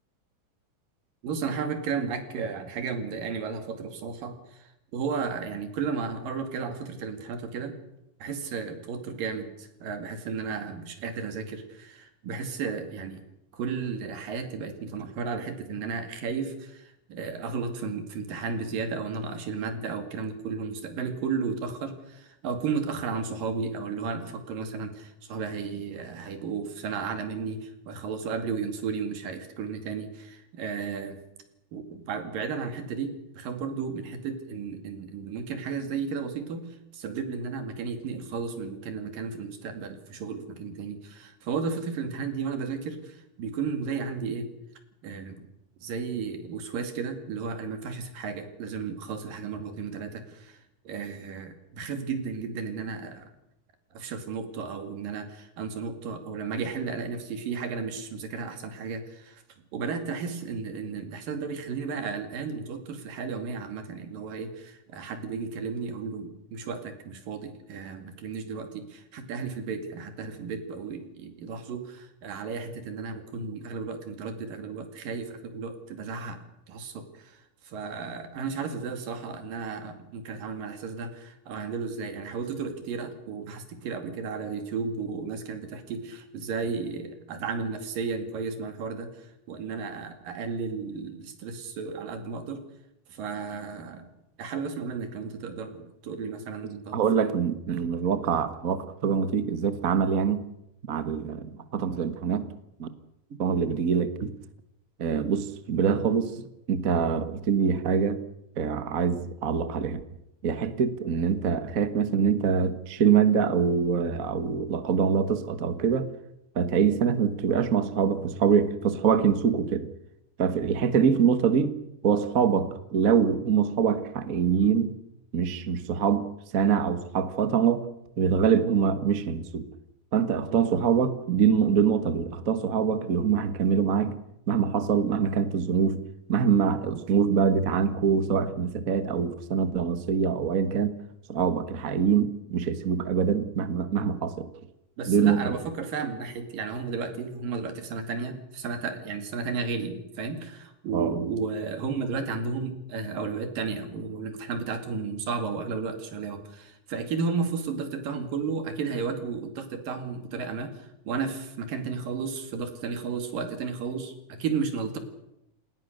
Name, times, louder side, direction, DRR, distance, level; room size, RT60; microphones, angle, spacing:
voice 1, 1.2-7.8 8.2-13.2 13.5-31.2 31.7-36.7 36.9-44.5 45.0-45.5 45.8-50.6 50.9-53.3 53.9-59.4 59.7-76.4 76.7-92.6 93.1-94.1 94.4-97.4 130.5-130.7 145.0-165.0, right 5 dB, 85° right, 7 dB, 4.1 m, -33 dB
voice 2, 96.9-100.4 100.9-102.5 102.8-102.9 103.4-104.3 105.0-108.2 108.6-110.0 110.4-116.1 116.5-119.9 120.4-121.8 122.0-125.0 125.3-127.9 128.2-129.7 130.1-134.1 134.5-136.0 136.3-141.0 141.3-144.5 145.1-145.6 150.9-151.2, right 7 dB, 60° right, 11 dB, 0.8 m, -24 dB
27.0 x 19.5 x 6.6 m, 0.85 s
omnidirectional pair, 3.8 m